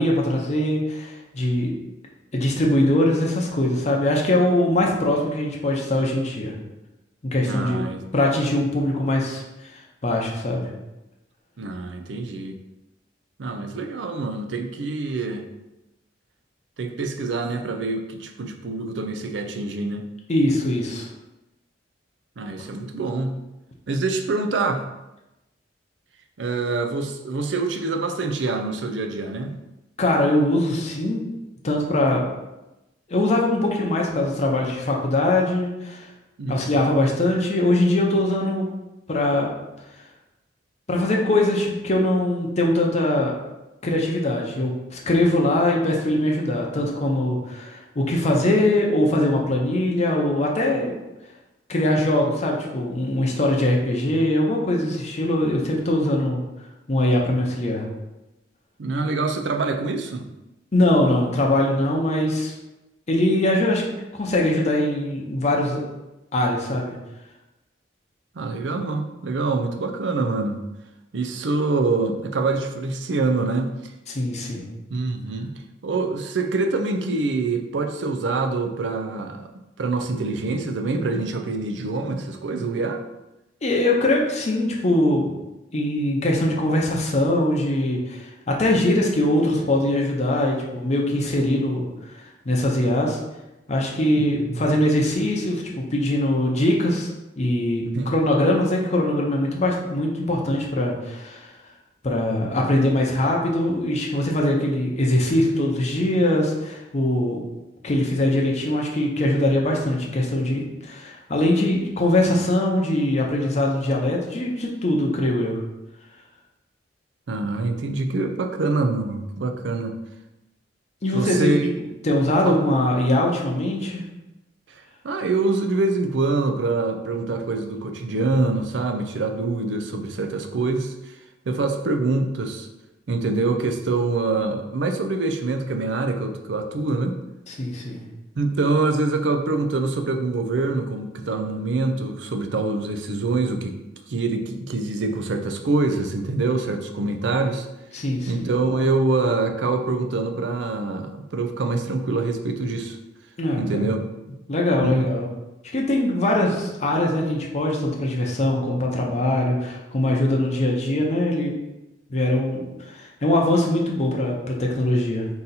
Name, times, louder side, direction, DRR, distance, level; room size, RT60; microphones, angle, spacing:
voice 1, 0.0-1.7 2.3-6.5 7.2-7.9 8.1-9.7 10.0-10.7 20.3-21.1 30.0-31.2 31.6-32.3 33.1-36.1 36.5-38.7 39.1-39.5 40.9-43.3 43.8-50.9 51.7-56.4 56.9-57.9 60.7-62.5 63.1-63.8 64.1-65.8 66.3-66.9 74.1-74.6 83.6-85.3 85.7-91.9 92.5-93.2 93.7-97.1 97.4-101.5 102.0-107.4 107.8-115.6 121.0-124.0 137.5-138.0 147.9-148.5 153.4-153.9 154.5-155.3 155.7-161.5 162.1-165.3, left 1 dB, 40° left, -1 dB, 0.6 m, -22 dB
voice 2, 7.4-8.1 11.6-12.6 13.4-15.4 16.8-20.1 22.4-23.4 23.9-24.8 26.4-29.6 36.4-36.7 58.8-60.3 68.4-70.6 71.1-73.9 74.9-79.5 79.8-83.0 94.5-94.8 97.9-98.1 117.3-119.9 121.1-121.7 122.4-122.6 124.7-131.2 131.5-132.7 133.1-137.2 138.4-143.8 144.1-147.7 148.3-153.0 153.6-154.0 154.8-155.1, right 3 dB, 70° right, 6 dB, 0.5 m, -25 dB
3.9 x 2.8 x 4.1 m, 0.97 s
head